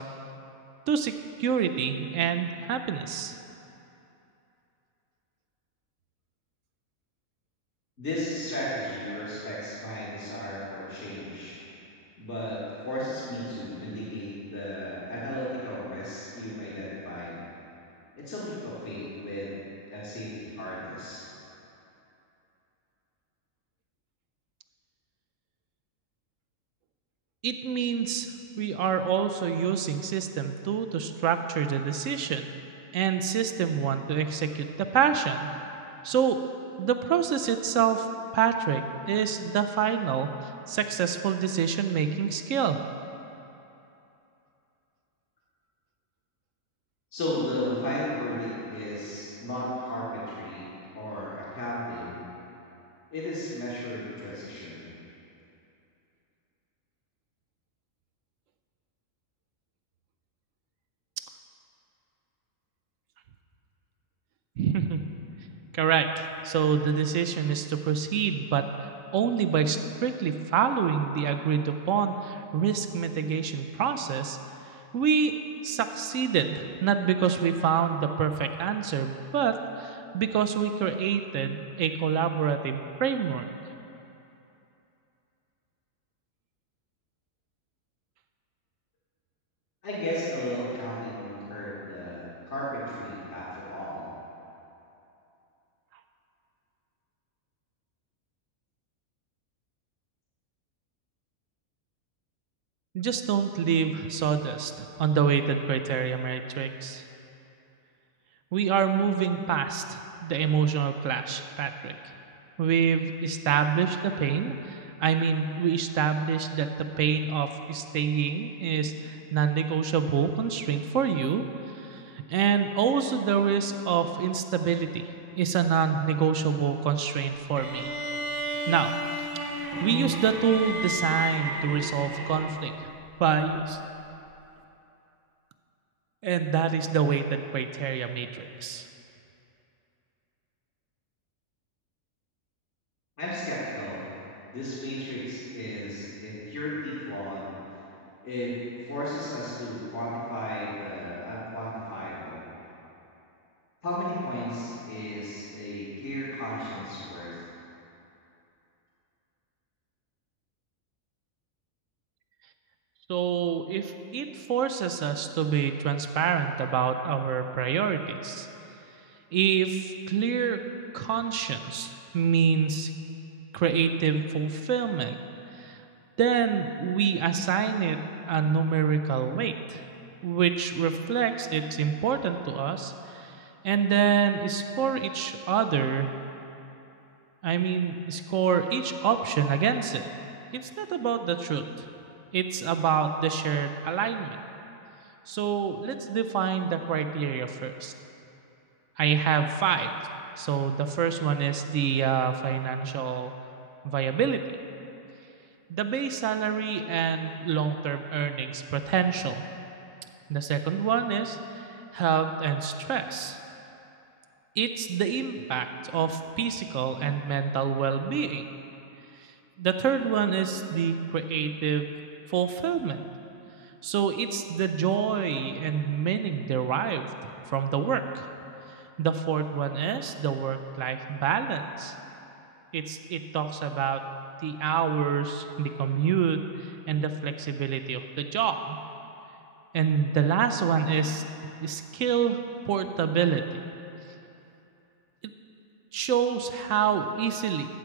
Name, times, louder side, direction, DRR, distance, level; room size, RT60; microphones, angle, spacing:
voice 1, 1.4-3.4 27.4-28.3 28.6-32.5 32.9-35.5 36.0-36.4 36.8-38.1 38.3-42.8 64.6-65.0 65.7-74.4 74.9-75.3 75.6-83.5 102.9-107.0 108.5-111.9 112.6-121.4 121.7-125.0 125.4-127.9 128.7-128.9 129.4-132.9 133.2-133.8 136.2-138.9 163.1-168.5 169.3-170.6 170.9-172.9 173.5-175.1 175.6-175.8 176.2-178.0 178.3-179.8 180.2-186.1 187.4-190.0 190.5-191.9 192.3-194.4 195.3-197.9 199.0-199.9 200.4-203.3 203.8-204.4 205.7-209.4 210.3-213.4 214.6-215.7 215.9-218.4 219.6-221.9 222.3-223.0 223.8-227.1 227.5-228.3 229.0-231.9 232.7-234.1 234.4-238.8 239.7-241.2 241.6-242.4 242.7-243.6 245.9-247.7, right 7 dB, 70° right, 8 dB, 0.9 m, -27 dB
voice 2, 8.0-11.6 12.2-17.4 18.2-19.5 19.9-21.3 47.1-52.2 53.1-54.9 89.8-94.1 143.2-144.0 144.5-147.5 148.2-148.5 148.8-152.5 153.8-157.4, left 1 dB, 55° left, -7 dB, 2.0 m, -34 dB
sound 1, 127.6-132.8, right 1 dB, 30° right, 0.4 m, -33 dB
14.0 x 7.3 x 4.6 m, 2.9 s
omnidirectional pair, 1.4 m